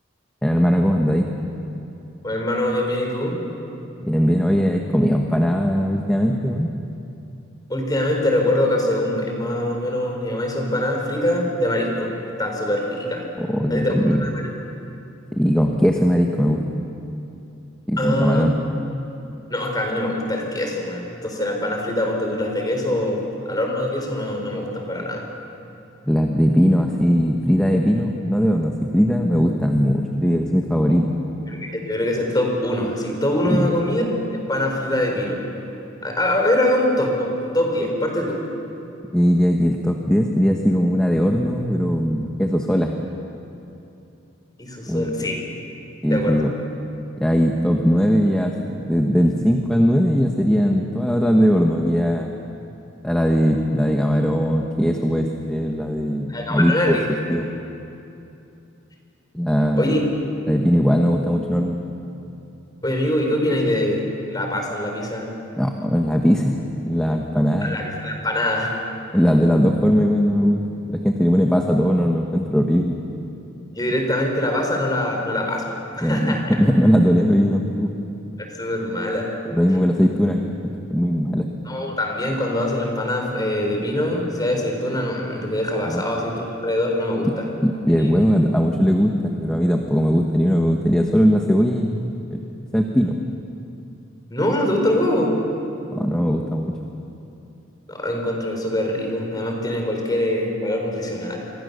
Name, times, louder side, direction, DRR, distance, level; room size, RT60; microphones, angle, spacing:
voice 1, 0.4-1.3 4.0-6.7 13.4-14.2 15.3-16.7 17.9-18.5 26.1-31.1 33.5-33.7 39.1-42.9 44.9-45.2 46.0-46.5 47.2-52.3 53.0-57.0 57.3-57.5 59.3-60.0 60.5-61.8 65.6-66.6 66.9-67.8 69.1-70.6 70.9-73.0 76.0-77.9 79.5-81.5 85.9-86.0 87.2-87.3 87.6-92.4 92.7-93.2 95.9-96.7, equal, 5° left, 1 dB, 1.2 m, -19 dB
voice 2, 2.2-3.4 7.7-13.3 13.7-13.9 14.2-14.3 18.0-18.4 19.5-25.3 30.9-31.0 31.5-34.0 34.5-35.4 36.0-38.4 44.6-45.4 46.1-46.4 56.3-57.0 59.8-60.0 62.8-65.3 67.6-68.7 73.7-76.6 78.4-79.3 81.6-87.5 88.0-88.1 94.3-95.4 97.9-101.4, left 1 dB, 20° left, 1 dB, 4.4 m, -23 dB
28.5 x 24.0 x 6.8 m, 2.8 s
head